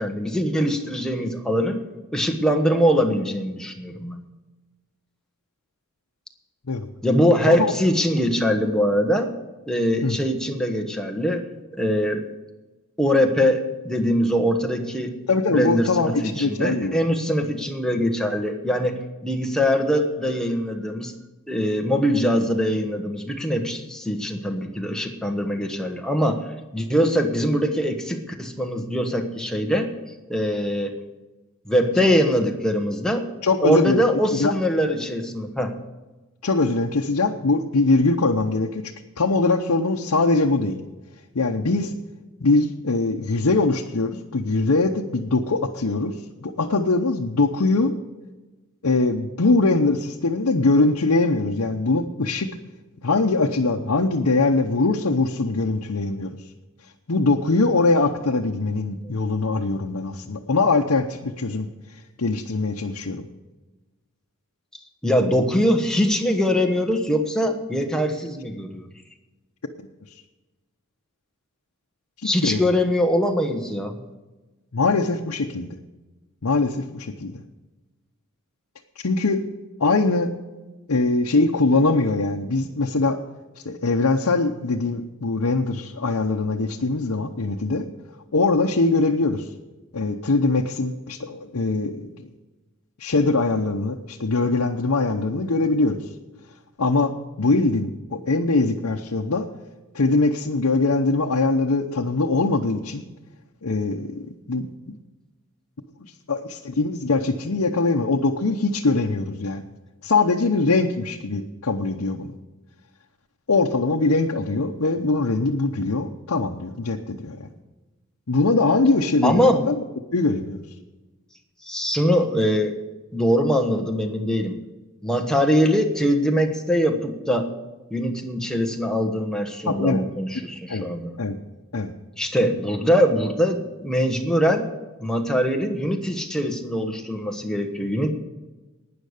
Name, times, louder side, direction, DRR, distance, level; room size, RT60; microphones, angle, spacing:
voice 1, 0.0-1.8 2.1-4.2 7.0-9.3 9.7-11.4 11.7-12.2 13.0-15.2 15.5-21.1 21.5-26.5 26.7-29.9 30.3-30.9 31.7-33.3 33.6-35.8 65.0-68.9 72.2-74.0 119.2-119.6 121.7-122.7 123.1-124.6 125.0-127.5 127.9-131.1 132.2-134.7 135.0-138.1, equal, 5° left, 3 dB, 1.2 m, -22 dB
voice 2, 15.3-17.0 32.0-32.1 33.4-34.0 34.3-34.5 36.4-38.8 39.2-40.8 41.3-41.9 42.4-46.2 46.4-47.9 48.8-52.5 53.0-56.3 57.1-61.7 62.2-63.3 70.1-70.2 72.2-72.6 74.7-75.7 76.4-77.4 79.0-79.4 79.8-80.3 80.9-83.2 83.6-87.9 88.3-89.4 89.9-92.1 93.0-96.0 96.8-97.1 97.4-99.5 99.9-103.0 103.6-105.0 106.3-109.6 110.0-112.3 113.5-117.5 118.3-119.8 120.1-120.6 129.6-130.0 130.7-130.9 131.2-131.4 131.7-131.9, left 3 dB, 80° left, 1 dB, 0.8 m, -22 dB
12.0 x 9.7 x 6.5 m, 1.1 s
head